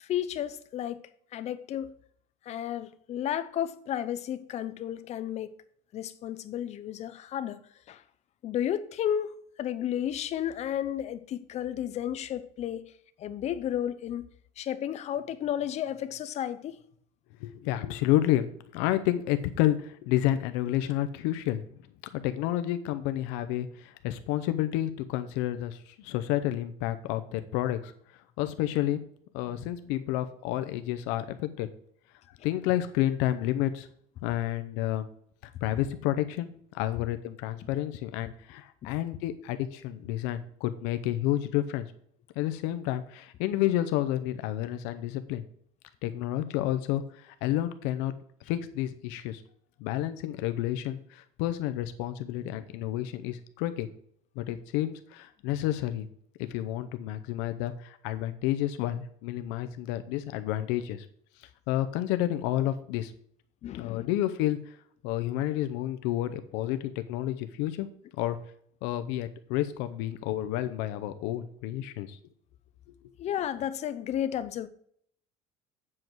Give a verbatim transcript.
Features like addictive and lack of privacy control can make responsible user harder. Do you think regulation and ethical design should play a big role in shaping how technology affects society? Yeah, absolutely. I think ethical design and regulation are crucial. A technology company have a responsibility to consider the s- societal impact of their products, especially uh, since people of all ages are affected. Things like screen time limits and uh, privacy protection, algorithm transparency, and anti-addiction design could make a huge difference. At the same time, individuals also need awareness and discipline. Technology also alone cannot fix these issues. Balancing regulation, personal responsibility, and innovation is tricky, but it seems necessary if you want to maximize the advantages while minimizing the disadvantages. Uh, considering all of this, uh, do you feel uh, humanity is moving toward a positive technology future, or uh, we at risk of being overwhelmed by our own creations? Yeah, that's a great observation.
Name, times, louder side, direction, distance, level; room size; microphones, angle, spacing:
voice 1, 0.0-1.0 1.3-1.9 2.4-5.5 5.9-7.6 7.9-8.0 8.4-12.9 13.2-14.3 14.6-16.8 29.4-29.9 38.8-38.9 63.6-64.1 73.2-74.7, left 10 dB, 35° left, 0.6 m, -33 dB
voice 2, 17.4-21.6 22.1-27.9 28.4-29.0 29.3-31.7 32.4-33.9 34.2-35.1 35.4-41.9 42.4-45.4 46.0-48.1 48.5-49.4 49.8-53.9 54.4-56.1 56.4-61.1 61.4-63.1 63.8-64.8 65.0-67.9 68.1-68.4 68.8-72.2 73.0-73.1, left 13 dB, 85° left, 0.7 m, -30 dB
7.8 x 7.6 x 4.5 m
cardioid pair, 165°, 19 cm